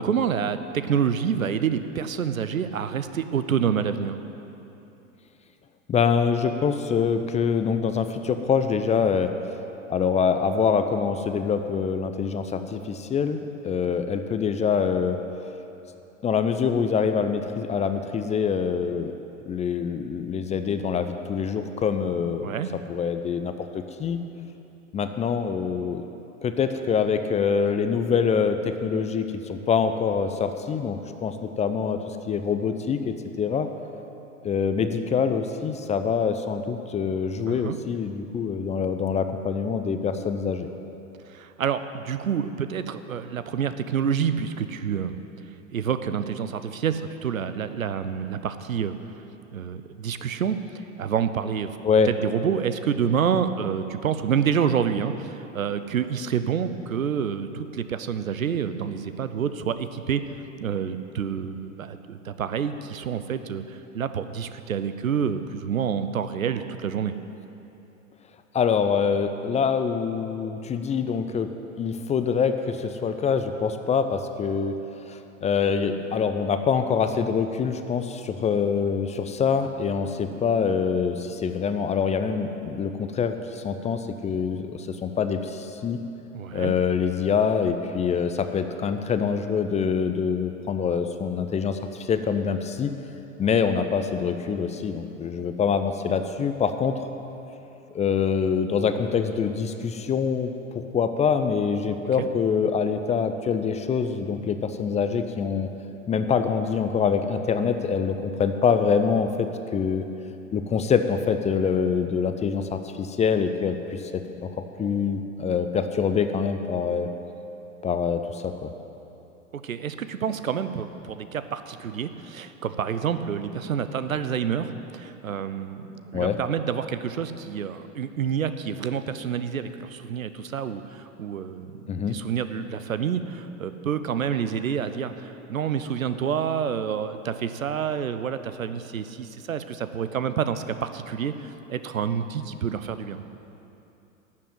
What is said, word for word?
Comment la technologie va aider les personnes âgées à rester autonomes à l'avenir? Ben, je pense, heu, que donc dans un futur proche déjà, heu, alors à à voir comment se développe, heu, l'intelligence artificielle, heu, elle peut déjà, heu, s dans la mesure où ils arrivent à le maîtris à la maîtriser, heu, les les aider dans la vie de tous les jours comme, heu, Ouais, ça pourrait aider n'importe qui. Maintenant, heu, peut-être qu'avec, heu, les nouvelles, heu, technologies qui ne sont pas encore, heu, sorties, donc je pense notamment à tout ce qui est robotique et cetera, heu, médical aussi, ça va sans doute, heu, jouer hein. aussi du coup, heu, dans la dans l'accompagnement des personnes âgées. Alors du coup, peut-être, heu, la première technologie puisque tu, heu, évoques l'intelligence artificielle, c'est plutôt la la la, mmh, la partie, heu heu, discussion, avant de parler, heu, peut-être des Ouais. robots. Est-ce que demain, heu, tu penses ou même déjà aujourd'hui, hein, heu, qu'il serait bon que, heu, toutes les personnes âgées, heu, dans les EHPAD ou autres, soient équipées, heu, de, bah, de d'appareils qui sont en fait, heu, là pour discuter avec eux, heu, plus ou moins en temps réel toute la journée? Alors, heu, là où tu dis donc, heu, il faudrait que ce soit le cas, je pense pas parce que, heu, alors on n'a pas encore assez de recul, je pense, sur, heu, sur ça et on sait pas, heu, si c'est vraiment alors il y a même le contraire qui s'entend, c'est que ce sont pas des psys, Ouais, heu, les I A et puis, heu, ça peut être quand même très dangereux de de prendre, son intelligence artificielle comme d'un psy, mais on n'a pas assez de recul aussi, donc je ne veux pas m'avancer là-dessus. Par contre, Heu, dans un contexte de discussion, pourquoi pas, mais j'ai OK. peur qu'à l'état actuel des choses, donc les personnes âgées qui ont même pas grandi encore avec internet, elles ne comprennent pas vraiment en fait que le concept en fait, le de l'intelligence artificielle et qu'elles puissent être encore plus, heu, perturbées quand même par, heu, par, heu, tout ça, quoi. OK. Est-ce que tu penses quand même pour pour des cas particuliers, comme par exemple, les personnes atteintes d'Alzheimer, hem, leur Ouais. permettre d'avoir quelque chose qui, heu, u une I A qui est vraiment personnalisée avec leurs souvenirs et tout ça ou ou, heu, des Mmh. souvenirs de la famille, heu, peut quand même les aider à dire: «Non mais souviens-toi, heu, tu as fait ça, heu, voilà ta famille c'est ci, c'est ça». Est-ce que ça pourrait quand même pas dans ce cas particulier être un outil qui peut leur faire du bien?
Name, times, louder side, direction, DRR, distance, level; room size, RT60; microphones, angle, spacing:
voice 1, 0.0-4.2 22.4-22.7 37.5-37.8 41.3-45.2 45.7-48.9 49.5-50.6 51.0-51.8 52.1-60.2 60.6-67.1 86.3-86.7 102.2-102.3 119.5-143.2, right 7 dB, 80° right, 11 dB, 0.8 m, -28 dB
voice 2, 5.9-9.3 9.9-15.2 16.2-19.1 19.5-22.5 22.9-24.2 24.9-26.0 26.4-32.0 32.3-33.7 34.4-40.7 51.8-52.1 68.5-71.5 71.8-74.8 75.1-86.0 86.5-92.9 93.4-97.0 97.9-105.7 106.1-110.0 110.5-114.5 114.8-117.1 117.8-118.7 126.1-126.4 131.9-132.2, left 6 dB, 15° left, 8 dB, 0.6 m, -25 dB
12.0 x 7.6 x 9.1 m, 2.9 s
figure-of-eight pair, 90°, 40 cm